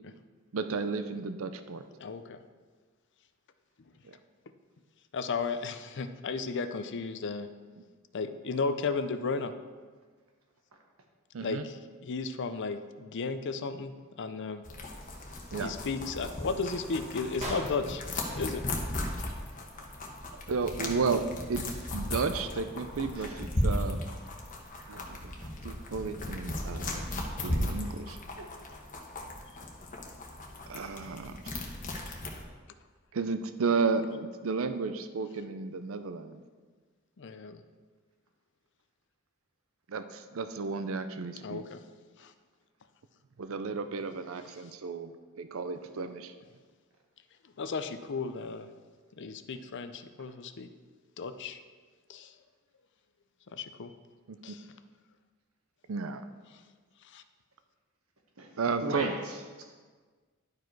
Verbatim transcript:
Yeah. But I live in the Dutch part. Oh, okay. Yeah. That's how I I used to get confused. Uh, like you know Kevin De Bruyne. Mm-hmm. Like he's from like Genk or something, and um, yeah. he speaks. Uh, what does he speak? It, it's not Dutch, is it? Uh, well, it's Dutch technically, but it's uh, we call it in uh, English. Because uh, it's the it's the language spoken in the Netherlands. Yeah. That's that's the one they actually speak. Oh, okay. With a little bit of an accent, so they call it Flemish. That's actually cool. Uh, you speak French, you also speak Dutch. It's actually cool. Mm-hmm. Yeah. Uh, Wait.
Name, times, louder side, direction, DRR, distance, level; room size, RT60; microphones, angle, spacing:
voice 1, 0.5-1.8 4.0-4.2 11.3-11.7 15.5-15.7 20.3-21.2 21.5-21.6 21.9-24.0 24.9-27.1 27.4-28.2 30.7-31.6 33.1-36.4 39.9-41.6 43.4-46.3 54.3-54.5 55.9-56.2 58.6-59.1, right 4 dB, 65° right, 10 dB, 0.5 m, -33 dB
voice 2, 2.0-2.4 5.1-7.5 8.1-9.5 11.4-14.6 15.6-18.0 18.3-18.6 32.0-32.2 37.2-37.6 41.4-41.8 42.2-42.3 47.4-48.7 49.1-50.7 51.2-51.6 52.1-52.4 53.5-53.9 54.4-54.7 56.5-56.6 57.0-57.2, left 4 dB, 55° left, 10 dB, 0.5 m, -34 dB
sound 1, 14.6-32.4, left 1 dB, 40° left, 1.1 m, -36 dB
sound 2, 15.0-18.1, right 1 dB, 30° right, 1.9 m, -43 dB
voice 3, 58.8-59.6, right 2 dB, 90° right, 2 dB, 1.3 m, -38 dB
11.0 x 4.8 x 4.6 m, 1.5 s
head